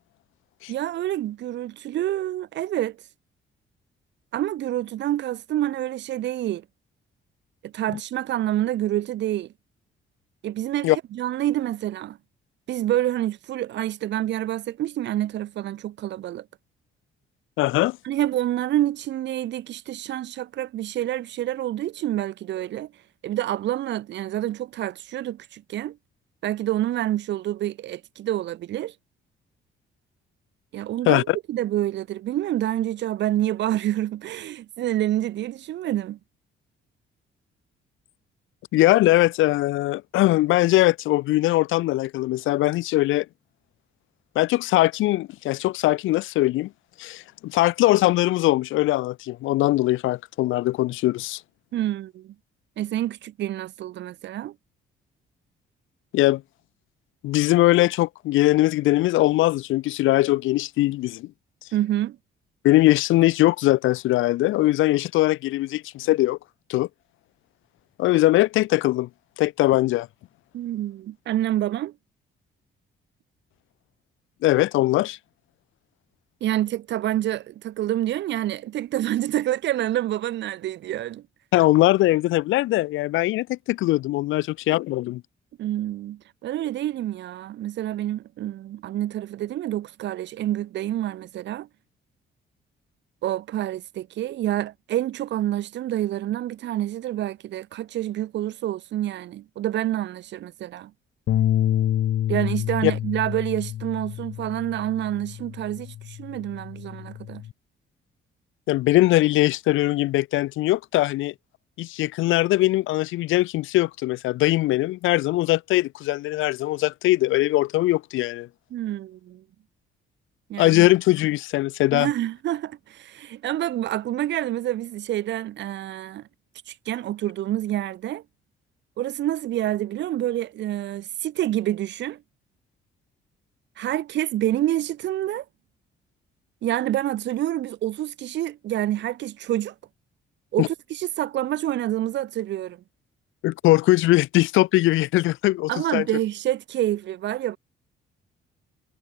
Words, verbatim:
Ya öyle gürültülü, evet, ama gürültüden kastım hani öyle şey değil. E, tartışmak anlamında gürültü değil. E, bizim ev Yok. hep canlıydı mesela. Biz böyle hani full, ay işte ben bir ara bahsetmiştim ya, anne tarafı falan çok kalabalık. Aha. Hani hep onların içindeydik, işte şan şakrak bir şeyler bir şeyler olduğu için belki de öyle. E bir de ablamla yani zaten çok tartışıyorduk küçükken. Belki de onun vermiş olduğu bir etki de olabilir. Ya ondan Aha. belki de böyledir. Bilmiyorum, daha önce hiç "Aa, ben niye bağırıyorum sinirlenince" diye düşünmedim. Yani evet, eee, bence evet, o büyünen ortamla alakalı. Mesela ben hiç öyle, ben çok sakin, yani çok sakin, nasıl söyleyeyim? Farklı ortamlarımız olmuş, öyle anlatayım. Ondan dolayı farklı tonlarda konuşuyoruz. Hmm. E senin küçüklüğün nasıldı mesela? Ya bizim öyle çok gelenimiz gidenimiz olmazdı, çünkü sülale çok geniş değil bizim. Hı hı. Benim yaşımda hiç yoktu zaten sülalede. O yüzden yaşıt olarak gelebilecek kimse de yoktu. O yüzden ben hep tek takıldım. Tek tabanca. Hmm. Annem babam. Evet, onlar. Yani tek tabanca takıldım diyorsun, yani tek tabanca takılırken annem baban neredeydi yani? Ha, onlar da evde tabiler de, yani ben yine tek takılıyordum. Onlara çok şey yapmadım. Hmm. Ben öyle değilim ya. Mesela benim hmm, anne tarafı dedim ya, dokuz kardeş. En büyük dayım var mesela. O Paris'teki. Ya en çok anlaştığım dayılarımdan bir tanesidir belki de. Kaç yaş büyük olursa olsun yani. O da benimle anlaşır mesela. Yani işte Ya, hani illa böyle yaşıtım olsun falan da onunla anlaşayım tarzı hiç düşünmedim ben bu zamana kadar. yani benim de ile eşit arıyorum gibi beklentim yok da, hani hiç yakınlarda benim anlaşabileceğim kimse yoktu. Mesela dayım benim her zaman uzaktaydı. Kuzenlerim her zaman uzaktaydı. Öyle bir ortamım yoktu yani. Hmm. Yani Acarım çocuğuyuz sen Seda. ama bak aklıma geldi mesela, biz şeyden eee, küçükken oturduğumuz yerde, orası nasıl bir yerde biliyor musun? Böyle eee, site gibi düşün. Herkes benim yaşıtımdı. Yani ben hatırlıyorum, biz otuz kişi, yani herkes çocuk. otuz kişi saklambaç oynadığımızı hatırlıyorum. Korkunç bir distopya gibi geldi. otuz Ama tane çocuk. dehşet keyifli var ya.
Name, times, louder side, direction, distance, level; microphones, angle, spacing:
voice 1, 0.7-3.0 4.3-6.6 7.6-9.5 10.4-12.2 12.7-16.4 18.0-22.9 23.2-26.0 26.4-28.9 30.7-36.2 51.7-52.3 52.8-54.5 61.7-62.2 70.5-71.9 76.4-81.2 85.6-91.7 93.2-100.9 102.3-107.4 118.7-119.4 120.5-120.9 121.9-126.2 126.7-128.2 129.0-132.2 133.8-135.4 136.6-139.7 140.5-142.8 145.7-147.6, right 13 dB, 65° right, 0.6 m, -27 dB
voice 2, 17.6-18.0 31.1-31.4 38.7-43.3 44.4-46.7 47.0-51.4 56.1-56.4 57.2-61.3 62.6-66.4 66.7-66.9 68.0-69.1 69.4-70.1 74.4-75.2 81.5-85.2 102.8-102.9 108.7-111.3 111.8-118.5 120.6-122.1 140.6-140.7 143.4-146.1, left 17 dB, 85° left, 0.7 m, -21 dB
sound 1, 101.3-107.5, left 12 dB, 70° left, 1.6 m, -28 dB
cardioid pair, 90°, 20 cm